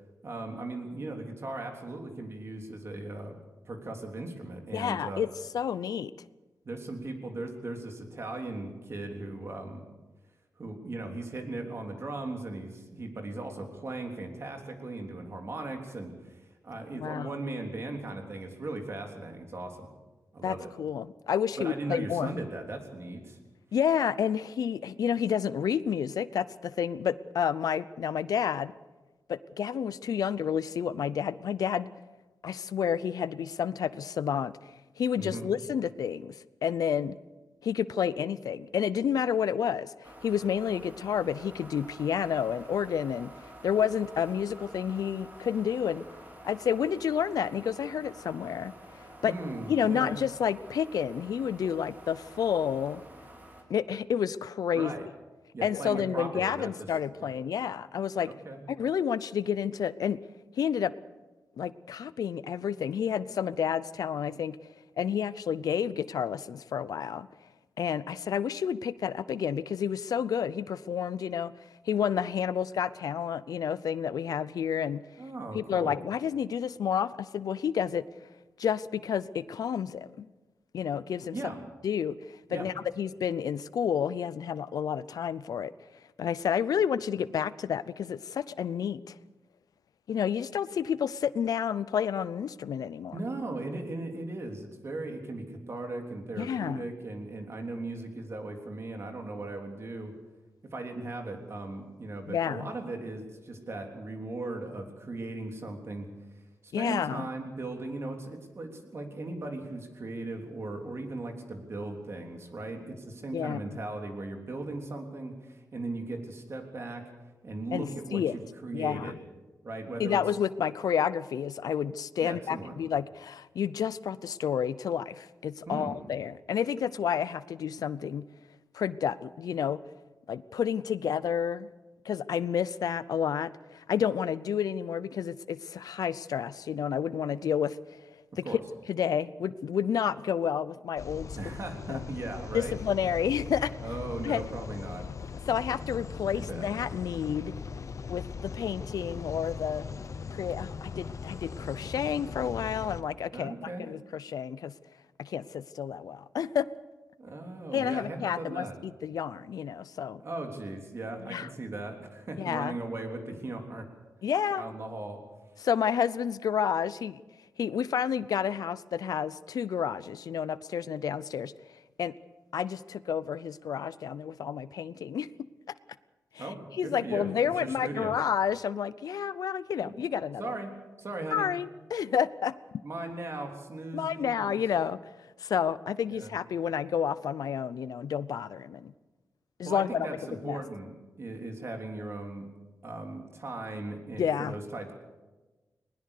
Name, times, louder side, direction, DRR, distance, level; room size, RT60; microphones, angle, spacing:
voice 1, 0.2-3.4 3.6-5.3 6.7-9.8 10.6-19.9 20.3-20.7 21.6-23.4 35.2-35.5 49.2-50.1 54.7-55.1 55.5-56.9 57.2-57.3 58.2-58.6 75.2-75.9 81.3-81.6 82.5-82.7 93.1-100.1 100.7-106.1 106.6-117.0 117.4-119.2 119.6-120.2 122.2-122.7 125.7-126.0 138.4-138.6 141.3-142.8 143.8-145.1 146.3-146.7 153.3-153.9 157.2-158.8 160.2-163.9 164.6-165.2 176.4-177.3 177.6-178.1 179.8-180.0 180.4-180.7 181.0-181.5 182.8-184.6 186.1-186.3 189.6-192.5 192.8-194.9, right 2 dB, 45° right, 3 dB, 3.5 m, -38 dB
voice 2, 4.7-5.3 5.5-6.1 16.9-17.3 20.4-22.3 23.7-28.7 29.3-31.9 32.4-37.2 37.6-39.9 40.2-46.0 46.4-48.7 49.2-49.3 49.7-53.0 53.7-54.9 55.6-58.3 58.7-60.2 60.6-60.9 61.6-64.6 65.0-67.3 67.8-71.5 71.9-75.0 75.5-78.0 78.6-80.3 80.7-81.4 81.8-82.2 82.5-85.7 86.2-89.1 90.1-93.2 96.4-96.9 102.3-102.7 106.7-107.3 113.3-113.6 117.7-118.3 118.7-119.1 120.0-128.3 128.7-129.8 130.3-131.7 132.0-138.0 138.4-138.5 138.9-141.4 141.9-142.0 142.5-143.7 144.2-144.4 145.5-147.5 148.1-149.9 150.3-153.5 153.8-154.7 155.2-156.7 157.7-160.2 161.3-161.5 162.4-162.8 164.2-164.6 165.6-167.2 167.6-171.5 172.0-172.1 172.5-175.5 176.3-176.5 176.8-180.5 181.3-182.5 183.9-185.0 185.4-188.9 189.6-190.1 190.4-190.6 194.2-194.6, left 8 dB, 85° left, 17 dB, 0.6 m, -30 dB
sound 1, 40.0-53.6, right 1 dB, 30° right, 4.0 m, -49 dB
sound 2, 141.0-153.0, left 5 dB, 55° left, 0.8 m, -40 dB
20.5 x 20.0 x 6.7 m, 1.2 s
wide cardioid pair, 110°, 6 cm